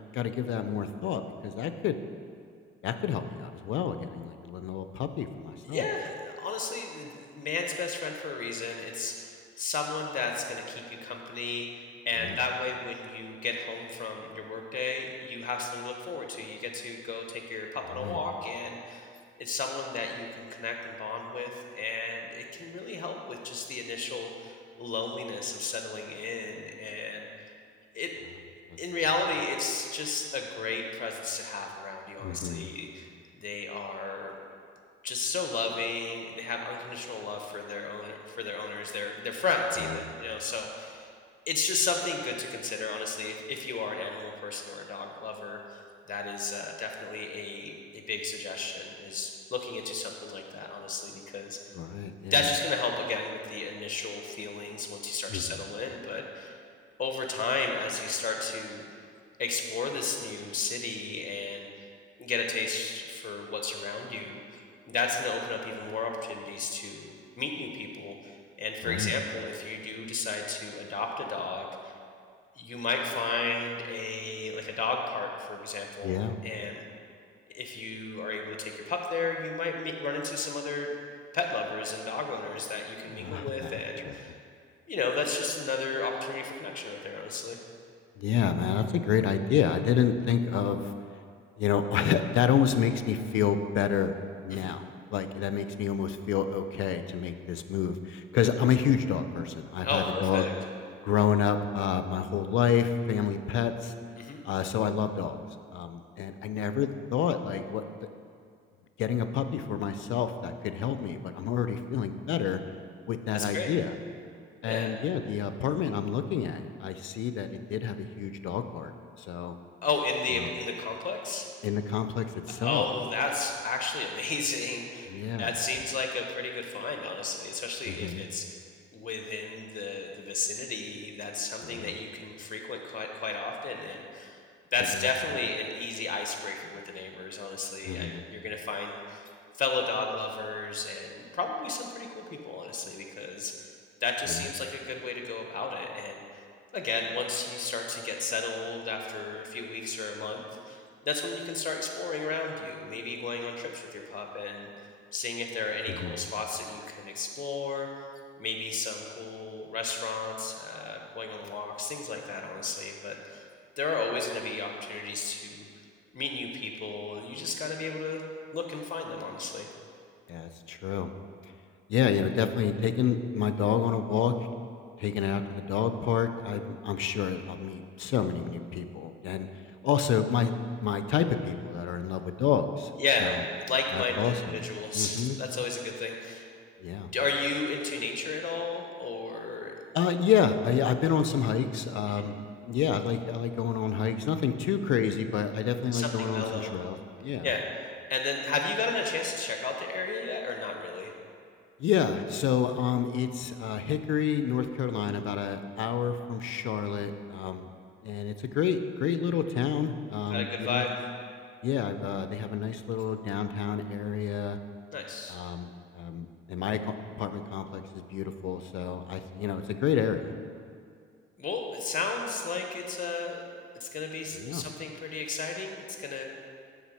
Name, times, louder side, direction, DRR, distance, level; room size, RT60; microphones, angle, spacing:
voice 1, 0.1-2.0 2.8-5.9 12.2-12.4 18.0-18.2 32.2-32.7 39.8-40.0 51.7-52.4 55.3-55.6 68.8-69.1 76.0-76.4 83.0-83.8 84.1-84.2 88.2-90.9 91.6-94.1 94.4-94.8 95.1-100.5 101.0-103.9 104.5-105.4 105.7-107.8 109.0-112.6 113.1-114.0 114.6-118.9 119.2-119.6 120.4-120.5 121.6-122.9 125.1-125.5 127.9-128.3 131.6-131.9 135.0-135.1 137.8-138.2 144.3-144.5 155.9-156.2 170.3-171.1 171.9-174.3 175.0-179.5 179.8-182.9 183.2-183.4 183.9-184.3 184.9-185.4 186.8-187.1 189.9-192.3 192.6-197.5 201.8-207.7 208.0-210.8 211.6-214.6 215.3-215.7 215.9-220.3 224.3-224.6, left 9 dB, 75° left, 10 dB, 0.4 m, -29 dB
voice 2, 5.7-19.1 19.4-27.5 27.9-28.1 28.8-33.1 33.4-34.3 35.0-41.1 41.5-45.8 46.1-51.6 52.3-56.6 57.0-58.8 59.4-61.7 62.2-64.6 64.9-71.9 72.6-76.8 77.5-80.9 81.3-84.3 84.9-87.6 94.5-94.7 99.8-100.5 104.2-104.4 113.3-113.7 114.7-114.9 119.8-121.5 122.6-125.1 125.4-128.4 128.9-134.4 134.7-139.2 139.5-143.5 144.0-146.4 146.7-154.7 155.1-157.9 158.4-163.4 163.8-165.6 166.1-168.2 168.5-169.7 183.0-183.4 183.7-186.5 187.1-189.7 192.1-192.3 195.9-196.7 197.4-197.6 198.1-201.1 210.3-210.9 214.9-215.4 221.4-223.4 223.8-226.2, left 4 dB, 40° left, 4 dB, 0.9 m, -33 dB
7.3 x 3.6 x 6.2 m, 2.3 s
cardioid pair, 90°, 20 cm